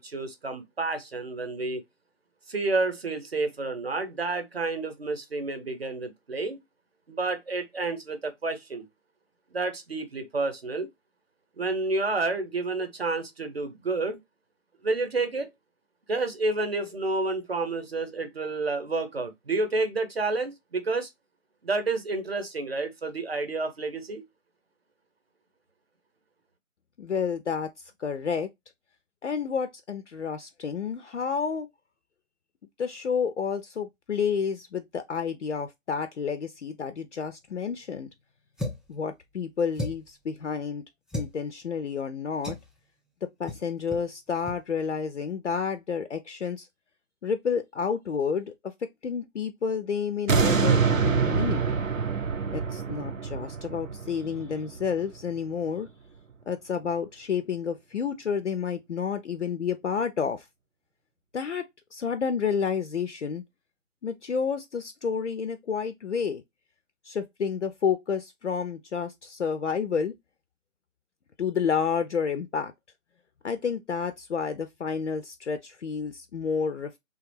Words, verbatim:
choose compassion when we fear feels safer or not. That kind of mystery may begin with play, but it ends with a question that's deeply personal. When you are given a chance to do good, will you take it? Because even if no one promises it will uh, work out, do you take that challenge? Because that is interesting, right? For the idea of legacy. Well, that's correct. And what's interesting, how the show also plays with the idea of that legacy that you just mentioned. What people leaves behind, intentionally or not, the passengers start realizing that their actions ripple outward, affecting people they may never meet. It's not just about saving themselves anymore, it's about shaping a future they might not even be a part of. That sudden realization matures the story in a quiet way, shifting the focus from just survival to the larger impact. I think that's why the final stretch feels more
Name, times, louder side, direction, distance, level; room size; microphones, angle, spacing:
voice 1, 0.0-1.8 2.5-6.6 7.1-8.8 9.5-10.9 11.6-14.2 14.8-15.5 16.1-21.1 21.6-24.2, right 3 dB, 50° right, 0.8 m, -29 dB
voice 2, 27.0-27.7 28.0-28.5 29.2-31.7 32.8-38.1 38.9-40.8 41.1-42.6 43.2-46.7 47.2-48.7 49.0-51.6 52.5-55.9 56.5-60.4 61.3-63.4 64.0-66.4 67.0-70.1 71.4-72.7 73.4-77.0, left 6 dB, 65° left, 0.5 m, -30 dB
sound 1, 38.6-38.9 39.7-40.2 41.1-41.4 42.4-42.7 43.5-43.6 43.9-44.1 44.4-44.6, left 1 dB, ahead, 0.3 m, -34 dB
sound 2, 50.3-55.4 55.9-56.0, right 6 dB, 85° right, 0.7 m, -26 dB
3.1 x 2.3 x 3.2 m
figure-of-eight pair, 165°, 39 cm